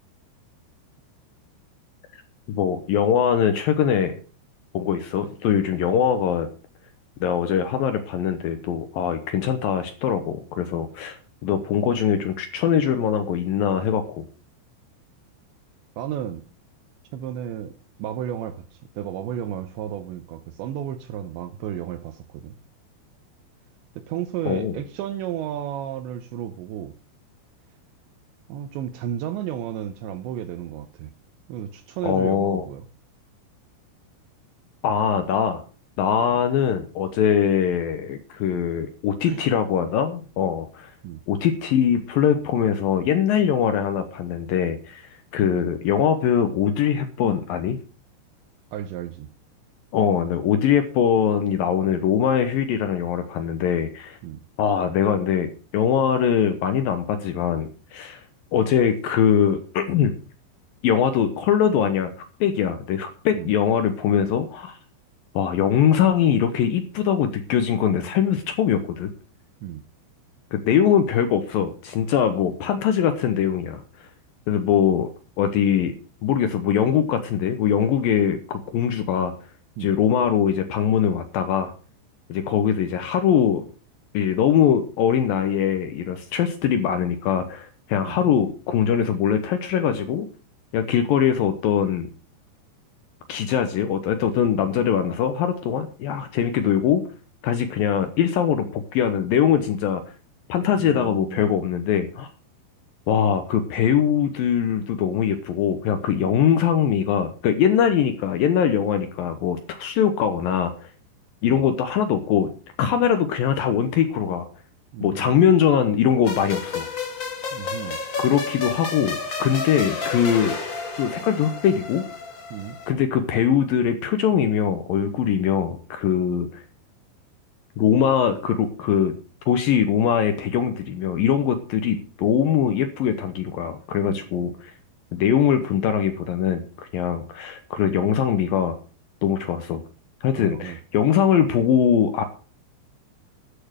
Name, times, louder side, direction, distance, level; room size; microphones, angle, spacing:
voice 1, 2.5-4.2 4.7-6.5 7.2-14.2 24.5-24.8 32.0-32.7 34.8-35.6 36.0-40.9 41.3-47.8 49.9-54.2 54.6-58.2 58.5-60.1 60.8-62.1 62.4-64.8 65.3-69.1 70.5-73.8 74.5-75.1 75.4-75.9 76.2-79.3 79.8-81.7 82.3-83.6 84.1-90.3 90.7-92.1 93.3-97.0 97.4-100.0 100.5-102.3 103.1-110.7 111.4-112.5 112.8-114.5 115.0-116.9 118.2-120.6 121.0-122.1 122.9-126.6 127.8-129.1 129.5-134.7 135.1-138.8 139.2-139.8 140.2-142.2, left 8 dB, 80° left, 2.0 m, -22 dB
voice 2, 16.0-16.4 17.1-22.5 24.0-26.9 28.5-31.1 31.5-32.9 39.3-39.4 41.0-41.2 45.4-45.5 48.7-49.3 54.2-54.4 63.3-63.5 69.6-69.8 79.8-79.9 88.0-88.3 100.8-101.5 106.2-106.4 111.4-111.6 114.9-115.6 117.5-118.0 122.5-122.8 134.0-134.6 140.4-140.8, right 10 dB, 80° right, 2.9 m, -33 dB
sound 1, 116.2-122.9, left 5 dB, 35° left, 2.1 m, -31 dB
13.5 x 7.1 x 6.5 m
omnidirectional pair, 5.5 m